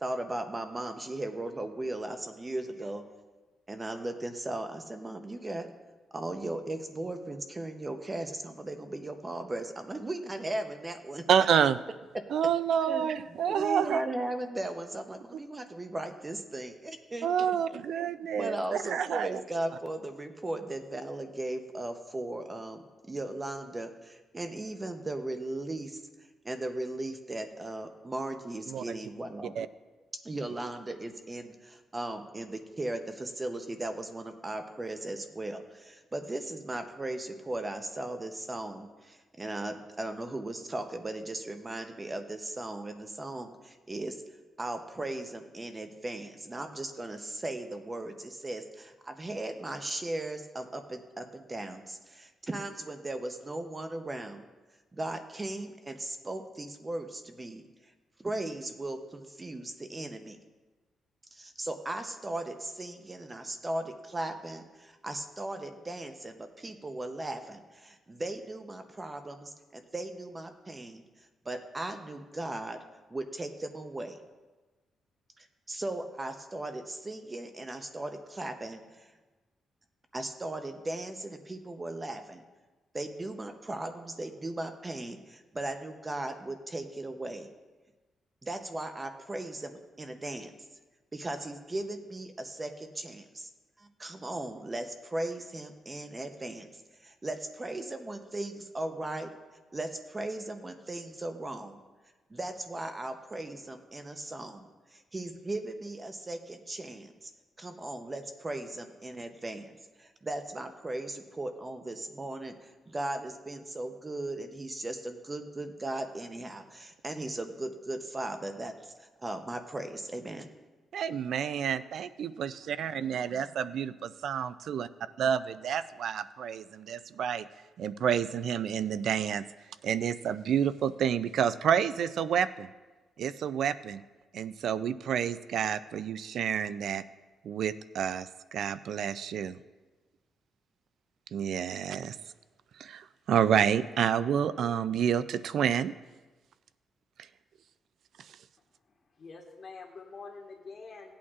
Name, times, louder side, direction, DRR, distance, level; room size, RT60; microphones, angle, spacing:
voice 1, 0.0-3.0 3.7-5.7 6.1-11.2 12.9-13.1 13.5-17.8 18.2-22.8 23.1-26.0 26.4-29.5 30.2-44.2 44.6-54.4 54.9-57.6 58.2-60.4 61.3-71.0 71.4-72.8 73.1-74.2 75.4-79.1 80.1-82.4 82.9-87.5 88.4-90.5 91.1-93.5 93.8-96.7 97.0-99.3 99.7-101.8 102.3-107.3 107.6-109.7 110.0-120.5, right 2 dB, 20° right, 7 dB, 0.7 m, -37 dB
voice 2, 11.3-11.8 12.3-14.0 17.2-19.4 28.7-28.8 29.6-29.7 120.9-124.9 125.2-127.5 127.8-129.4 129.8-132.7 133.2-134.0 134.3-137.0 137.4-139.6 141.3-142.2 142.8-145.9, right 8 dB, 70° right, 15 dB, 0.3 m, -29 dB
voice 3, 149.2-151.1, left 4 dB, 45° left, 1 dB, 1.6 m, -46 dB
17.5 x 8.6 x 2.4 m, 1.2 s
cardioid pair, 115°, 0 cm